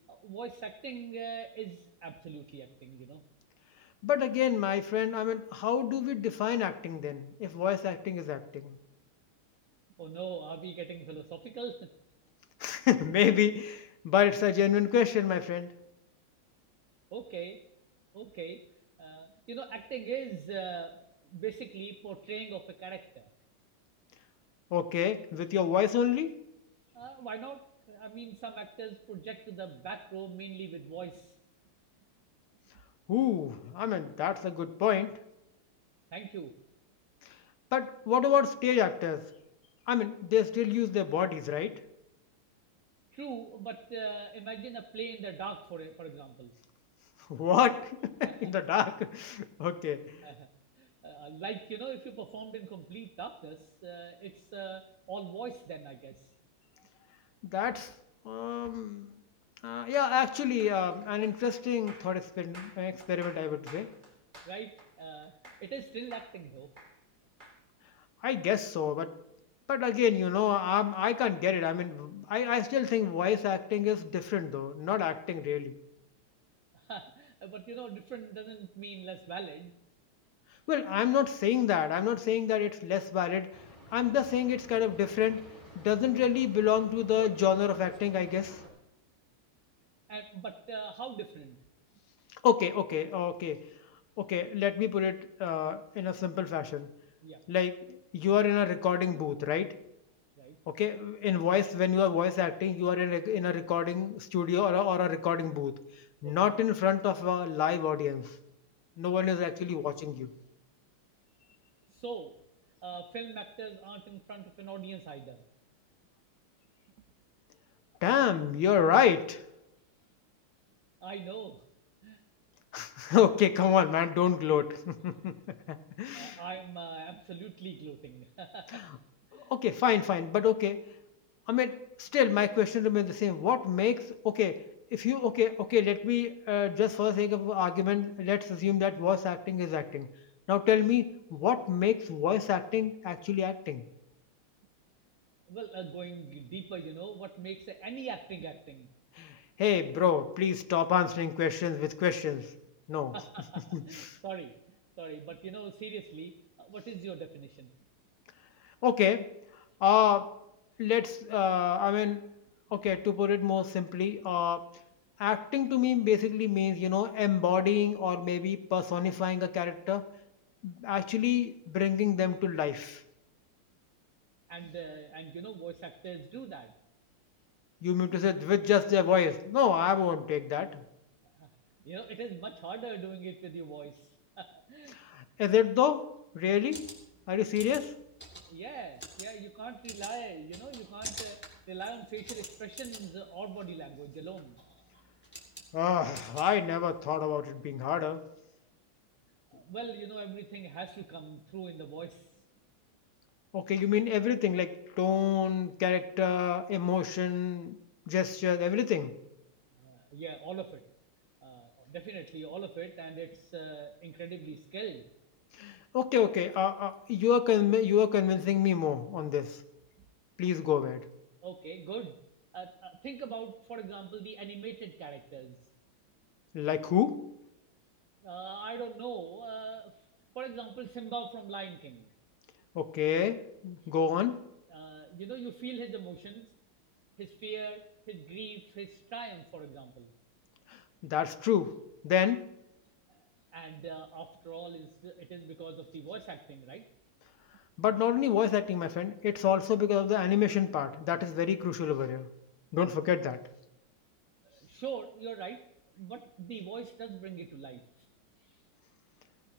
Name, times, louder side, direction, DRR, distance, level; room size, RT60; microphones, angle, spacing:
voice 1, 0.1-3.2 10.0-11.9 13.0-13.1 17.1-17.6 18.1-18.6 19.0-21.0 21.3-23.3 26.9-31.4 36.1-36.5 43.1-46.5 48.2-48.3 50.2-50.5 50.8-56.3 57.6-57.8 64.5-66.7 76.7-79.7 90.1-91.6 97.2-97.4 100.4-100.6 106.2-106.4 111.9-112.3 112.8-115.4 121.0-121.6 122.0-122.2 126.1-129.0 129.3-129.5 145.5-148.9 153.1-157.7 174.5-176.7 181.3-181.5 181.8-185.0 188.5-194.6 199.5-202.3 209.7-210.8 211.4-215.1 221.4-222.2 222.5-225.6 228.2-230.0 230.3-232.1 234.7-236.5 237.2-240.1 243.1-243.2 243.5-246.9 254.4-255.6 256.0-258.1 258.4-258.6, right 6 dB, 85° right, 7 dB, 0.7 m, -42 dB
voice 2, 4.0-8.8 12.6-15.7 24.7-26.4 33.1-35.1 37.7-39.2 39.9-41.7 47.3-50.2 57.5-57.9 58.3-59.2 59.6-63.9 68.2-69.1 69.7-75.8 80.7-83.5 83.9-85.4 85.8-88.6 92.4-93.6 94.2-96.9 97.5-99.7 100.7-105.8 106.2-108.3 109.0-110.3 118.0-119.4 122.7-125.3 125.7-126.4 128.7-128.8 129.5-130.8 131.5-134.6 134.9-140.1 140.5-143.8 149.2-152.5 152.9-153.1 153.7-154.2 158.8-159.3 159.8-160.3 160.8-162.2 162.7-164.6 165.2-170.0 170.6-173.0 177.8-180.8 184.9-186.1 186.4-186.9 187.3-187.9 195.7-198.2 203.5-207.8 208.1-209.1 215.6-219.6 220.4-221.0 226.5-227.2 232.8-234.4 241.0-241.7 242.0-242.4 247.8-252.3 252.7-253.4, left 9 dB, 75° left, 11 dB, 1.7 m, -28 dB
hands.clapping.bright.pattern, 59.9-65.8 66.1-67.6, right 1 dB, 20° right, 2.8 m, -52 dB
Boat Water vehicle, 83.5-88.7, equal, 25° left, 4.8 m, -51 dB
sound 1, 186.5-197.1, equal, 5° left, 2.3 m, -48 dB
16.5 x 16.5 x 2.9 m, 0.86 s
omnidirectional pair, 2.4 m